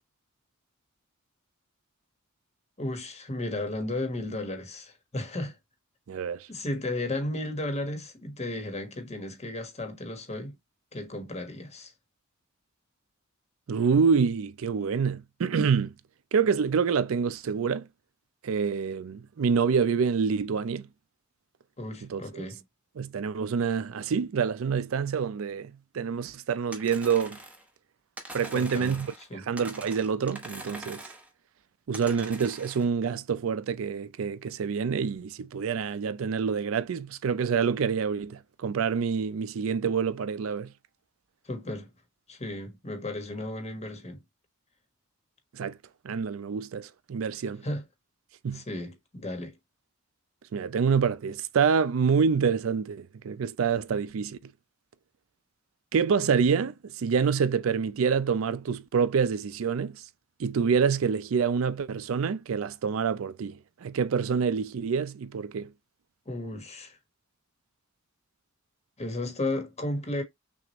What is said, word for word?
Ush, mira, hablando de mil dólares. A ver. Si te dieran mil dólares y te dijeran que tienes que gastártelos hoy, ¿qué comprarías? Uy, qué buena. Creo que, es- creo que la tengo segura. Eh, Mi novia vive en Lituania, Uy, ok. entonces pues tenemos una así, relación a distancia, donde tenemos que estarnos viendo frecuentemente Ajá, porque sí. viajando al país del otro. Entonces, usualmente es, es un gasto fuerte que, que, que se viene y si pudiera ya tenerlo de gratis, pues creo que sería lo que haría ahorita, comprar mi, mi siguiente vuelo para irla a ver. Súper. Sí, me parece una buena inversión. Exacto, ándale, me gusta eso, inversión. Sí, dale. Pues mira, tengo una para ti. Está muy interesante. Creo que está hasta difícil. ¿Qué pasaría si ya no se te permitiera tomar tus propias decisiones y tuvieras que elegir a una persona que las tomara por ti? ¿A qué persona elegirías y por qué? Uy, eso está complejo.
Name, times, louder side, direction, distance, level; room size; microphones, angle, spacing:
voice 1, 2.8-5.6 6.5-10.5 10.9-11.9 21.8-22.6 28.5-29.0 29.3-29.4 41.4-41.9 42.3-44.2 47.6-47.8 48.5-49.5 66.3-67.0 69.0-70.2, left 1 dB, 30° left, 1.3 m, -34 dB
voice 2, 6.1-6.5 13.7-15.9 16.3-17.9 18.4-20.9 22.1-22.5 23.0-27.4 28.3-31.1 31.9-40.7 45.5-45.8 46.0-47.7 48.4-48.6 50.5-54.5 55.9-60.0 60.4-65.7, right 6 dB, 75° right, 0.4 m, -27 dB
sound 1, 26.7-27.7 28.2-29.3 29.6-31.3 31.9-32.9, right 1 dB, 5° right, 0.9 m, -43 dB
6.3 x 2.5 x 2.9 m
head